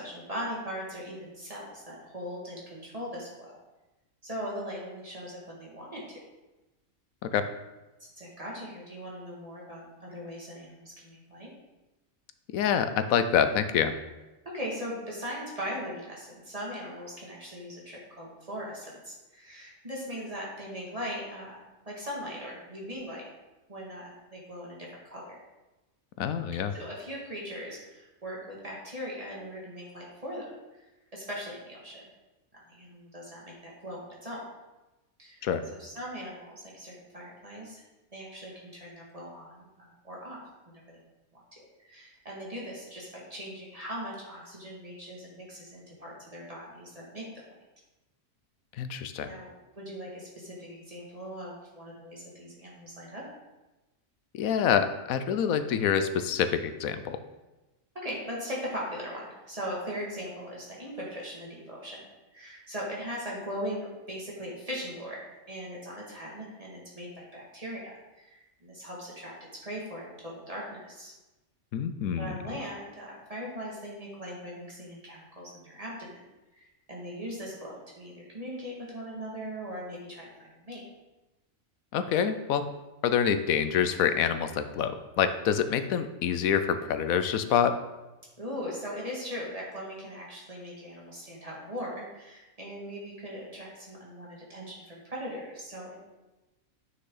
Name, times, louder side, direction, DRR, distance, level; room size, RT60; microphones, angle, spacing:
voice 1, 0.0-3.5 4.2-6.2 8.0-11.5 14.5-23.2 23.7-25.4 26.7-30.4 31.1-32.1 32.5-34.4 35.2-35.4 35.8-37.8 38.1-40.4 40.7-41.0 41.3-41.4 41.8-47.4 49.3-53.2 57.9-62.1 62.3-71.1 72.2-76.2 76.5-80.8 88.4-95.9, equal, 25° right, -4 dB, 2.3 m, -40 dB
voice 2, 12.5-13.9 26.2-26.7 35.4-35.6 48.8-49.3 54.3-57.2 71.7-72.3 81.9-82.7 83.0-87.8, left 8 dB, 85° left, 10 dB, 1.1 m, -26 dB
9.4 x 6.4 x 4.0 m, 1.1 s
omnidirectional pair, 1.4 m